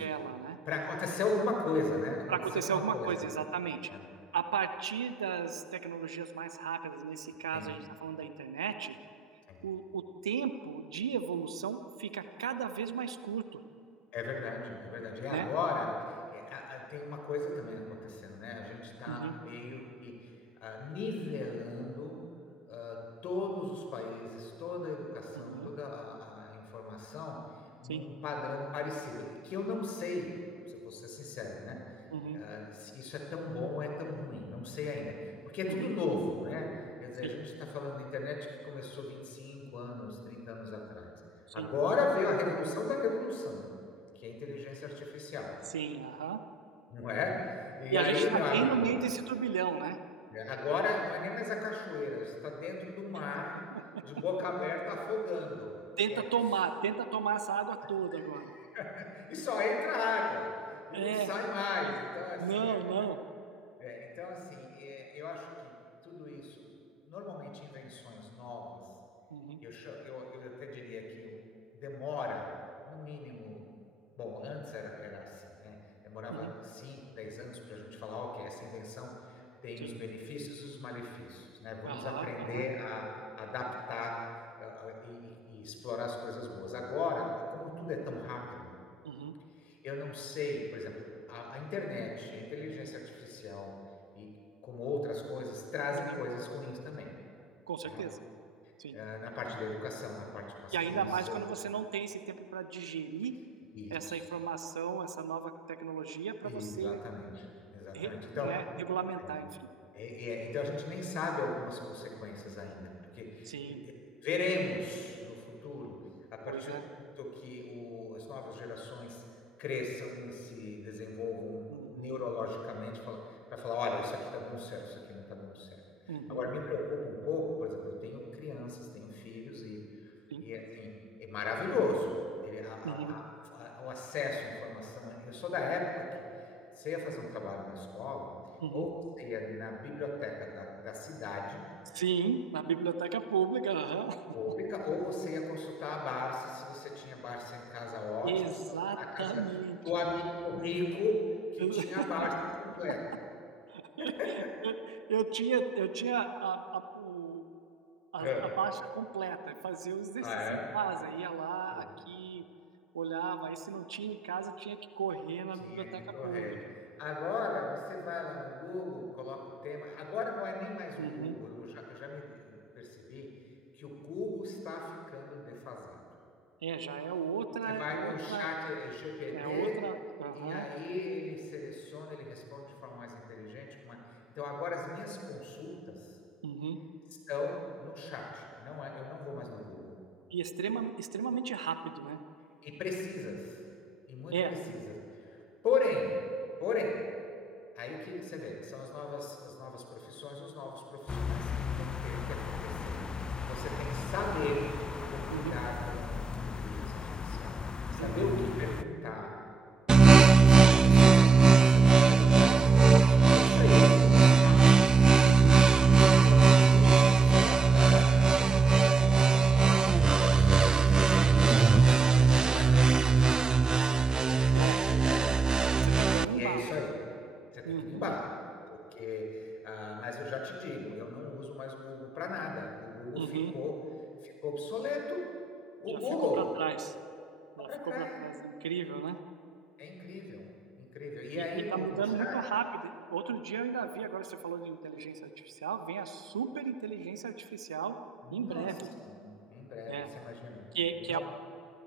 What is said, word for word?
ela, né. Pra acontecer alguma coisa, né, Para acontecer acontecer alguma alguma coisa, coisa. exatamente. A partir das tecnologias mais rápidas, nesse caso a gente está Sim, falando da internet, sim. o o tempo de evolução fica cada vez mais curto, É verdade, é verdade. E né. agora, eh, a a tem uma coisa também acontecendo, né, a gente está Uhum. meio que, ah, nivelando, hã, todos os países, toda a educação, Uhum. toda a a informação num Sim. padrão parecido, que eu não sei, se eu vou ser sincero, né, Uhum. hã, se isso é tão bom ou é tão ruim, não sei ainda, porque é tudo Uhum. novo, né, quer dizer, a Sim. gente está falando da internet que começou vinte e cinco anos, trinta anos atrás. Sim. Agora veio a revolução da revolução, que é a inteligência artificial, Sim, aham. não é? E E a gente aí, está meu bem no meio amigo, desse turbilhão, né. é, agora não é nem mais a cachoeira, você está dentro do mar, de boca aberta, afogando. Tenta É tomar, tenta tomar essa água toda agora. e só entra água, e não sai É. mais, então assim, Não, não. é, então assim, eh, eu acho que tudo isso, normalmente invenções novas, eu Uhum. cha eu eu até diria que demora, no mínimo, bom, antes era era assim, né, demorava Uhum. cinco, dez anos para a gente falar: "Ok, essa invenção tem os Sim. benefícios e os malefícios, né, vamos Aham, aham. aprender a adaptar, a a e e explorar as coisas boas". Agora, como tudo é tão rápido, Uhum. eu não sei, por exemplo, a a internet, a inteligência artificial e como outras coisas, trazem Sim. coisas ruins também, Com certeza. né. Sim. Eh, na parte da educação, na parte de E ainda mais quando você não tem esse tempo para digerir essa Isso, informação, essa nova tecnologia, para você exatamente, exatamente. re né, Então, regulamentar, enfim. é é, então a gente nem sabe algumas consequências ainda, porque Sim. eh, veremos no futuro, a Pois partir é. do que o as novas gerações cresçam e se desenvolvam Uhum. neurologicamente, para falar: "Olha, isso aqui está dando certo, isso aqui não está dando certo". Agora me Uhum. preocupa um pouco, por exemplo, eu tenho crianças, tenho filhos e e Sim. assim, é maravilhoso, ele a Uhum. a a o acesso à informação. Eu sou da época que você ia fazer um trabalho na escola, ou Uhum. você ia na biblioteca da da cidade Sim, na biblioteca pública, aham. pública, ou você ia consultar a Barça, se você tinha Barça em casa, ótimo, se não, na casa do Exatamente. amigo rico que tinha a Barça completa. Eu tinha eu tinha a a o a a Hã. pasta completa, fazia o Ah, exercício em casa, é? ia lá, aqui, olhava, aí se não tinha em casa, tinha que correr na Tinha que biblioteca pública. correr. Agora você vai lá no Google, coloca o tema, agora não é nem mais o Uhum. Google, eu já eu já me percebi que o Google está ficando defasado. É, já é Você outra vai no outra chat é outra G P T, e aham. aí ele seleciona, ele responde de forma mais inteligente, com uma então agora as minhas consultas Uhum. estão no chat, não é, eu não vou mais no Google. E extrema extremamente rápido, né. E precisas, e muito É. precisas. Porém, porém, aí o que você vê? São as novas as novas profissões, os novos profissionais que vão ter que acontecer. Você tem que saber como cuidar da inteligência artificial, saber o que perguntar. É isso aí. Você tem que E é isso aí. derrubar. Você tem que Uhum. limpar, porque, ah, mas eu já te digo, eu não uso mais o Google para nada. O Google Uhum. ficou ficou obsoleto. O Já ficou para Google trás. Já para ficou para trás. trás. Incrível, né. É incrível, incrível. E E aí está o mudando muito chat rápido. Outro dia eu ainda vi, agora você falou de inteligência artificial, vem a super inteligência artificial em breve. nossa, em breve, você É, imagina. que que é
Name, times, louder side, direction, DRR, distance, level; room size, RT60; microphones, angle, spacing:
voice 1, 0.0-0.6 2.3-3.9 4.3-9.0 9.6-13.6 15.3-15.5 19.1-19.3 25.3-25.7 27.9-28.0 32.1-32.4 35.7-35.9 37.2-37.3 41.6-41.7 45.7-46.4 47.9-50.0 53.7-54.0 56.0-58.5 60.9-61.3 61.8-61.9 62.4-63.2 69.3-69.6 76.3-76.5 79.8-79.9 81.8-82.7 89.0-89.3 95.9-96.2 97.7-98.2 98.8-99.0 100.7-103.3 103.9-107.0 107.9-109.7 113.4-113.8 116.5-116.8 121.7-122.2 126.1-126.5 130.3-130.4 132.8-133.1 138.6-138.9 141.9-144.2 148.2-149.8 151.6-152.3 153.7-157.4 158.1-158.3 158.6-162.5 162.9-166.6 171.0-171.4 176.6-178.5 179.3-180.7 186.4-186.8 190.3-192.2 194.3-194.5 205.3-205.5 208.0-208.3 209.9-210.2 215.2-215.6 222.3-222.4 224.1-224.8 225.8-226.7 227.6-228.1 233.1-233.5 235.9-236.9 237.6-239.2 241.3-248.0 248.3-248.9 249.9-250.1 250.7-251.2, right 7 dB, 80° right, 12 dB, 0.9 m, -35 dB
voice 2, 0.7-3.2 3.9-4.0 7.5-7.7 9.5-9.6 14.1-20.4 20.6-22.2 22.7-27.4 27.8-30.3 30.7-31.8 32.3-41.1 41.5-43.7 44.2-45.5 46.9-49.0 50.3-53.6 54.0-55.8 56.1-56.2 58.1-63.1 63.8-65.7 66.0-66.7 67.1-68.8 69.6-71.3 71.7-72.5 72.9-73.7 74.2-75.8 76.0-83.1 83.4-84.2 84.6-88.7 89.6-93.7 94.1-94.3 94.6-97.1 97.8-98.0 98.9-101.4 103.7-104.2 106.4-107.5 107.7-108.5 109.2-109.3 109.9-113.9 114.2-116.0 116.3-119.2 119.6-125.7 126.1-129.8 130.0-130.1 130.4-130.9 131.2-132.1 132.4-133.2 133.5-136.1 136.4-138.3 138.7-138.9 139.2-141.6 144.3-148.6 148.9-149.4 149.8-151.2 151.5-153.0 154.0-154.5 158.2-158.5 160.2-160.7 161.7-161.9 165.6-165.9 166.1-166.6 167.0-173.3 173.8-176.0 177.7-179.8 180.3-186.2 187.3-189.9 192.6-193.6 194.1-195.0 195.2-195.3 195.6-196.1 196.6-197.0 197.8-204.7 205.1-207.6 207.9-209.3 210.0-218.6 219.0-223.4 223.8-224.1 224.8-225.5 226.2-226.9 227.5-228.2 228.7-233.7 234.2-235.2 235.8-236.4 237.6-238.2 239.8-240.5 240.8-242.4 248.3-248.7 249.0-250.7 251.0-251.2, left 3 dB, 55° left, 2 dB, 5.2 m, -38 dB
sound 1, 201.1-208.8, left 5 dB, 30° left, 0.9 m, -36 dB
sound 2, 209.9-226.2, right 4 dB, 25° right, 0.5 m, -21 dB
29.5 x 27.0 x 4.5 m, 2.7 s
figure-of-eight pair, 55°, 3 cm